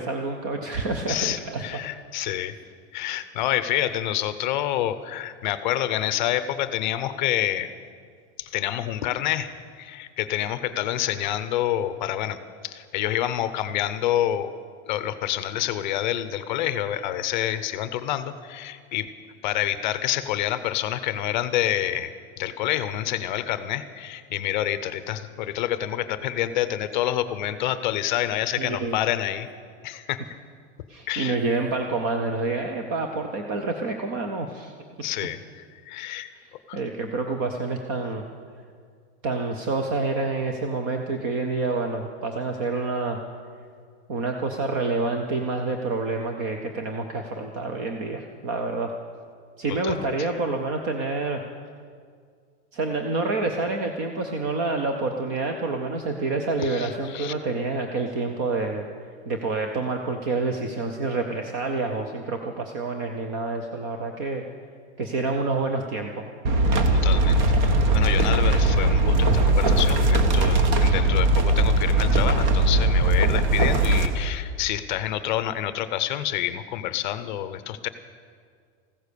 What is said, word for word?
algún coach. Sí. No, y fíjate, nosotros, me acuerdo que en esa época teníamos que, teníamos un carnet que teníamos que estarlo enseñando para, bueno, ellos iban cambiando lo- los personal de seguridad del, del colegio, a ve- a veces se iban turnando, y para evitar que se colearan personas que no eran de, del colegio, uno enseñaba el carnet, y mira ahorita, ahorita, ahorita lo que tenemos que estar pendiente de tener todos los documentos actualizados y no vaya a ser que nos Sí. paren ahí. Y nos lleven para el comando y nos digan, epa, aporta ahí para el refresco, mano. Sí, Eh, qué preocupaciones tan, tan sosas eran en ese momento y que hoy en día, bueno, pasan a ser una, una cosa relevante y más de problema que, que tenemos que afrontar hoy en día, la verdad. Sí me totalmente. gustaría por lo menos tener, o sea, no, no regresar en el tiempo, sino la, la oportunidad de por lo menos sentir esa liberación que uno tenía en aquel tiempo de, de poder tomar cualquier decisión sin represalias o sin preocupaciones ni nada de eso. La verdad que, que sí eran unos buenos tiempos. Totalmente. Bueno, John Albert, fue un gusto esta conversación. Esto- dentro de poco tengo que irme al trabajo, entonces me voy a ir despidiendo y si estás en otro, en otra ocasión, seguimos conversando de estos temas.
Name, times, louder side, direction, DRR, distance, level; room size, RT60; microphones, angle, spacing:
voice 1, 0.0-1.6 28.6-29.0 30.9-34.7 36.3-38.2 39.2-43.2 44.1-48.9 49.6-51.4 52.7-58.8 59.3-64.4 65.0-66.3, right 3 dB, 20° right, 4 dB, 0.4 m, -28 dB
voice 2, 1.1-2.5 2.9-7.7 8.4-9.5 9.8-14.5 14.9-19.1 19.4-29.5 29.8-30.2 31.1-31.4 35.0-36.3 36.7-36.8 49.8-50.3 56.6-57.3 66.9-77.9, left 12 dB, 40° left, 12 dB, 0.6 m, -28 dB
sound 1, 66.4-74.1, right 1 dB, 40° right, 1.2 m, -19 dB
15.0 x 13.0 x 6.8 m, 2.1 s
supercardioid pair, 175°, 35 cm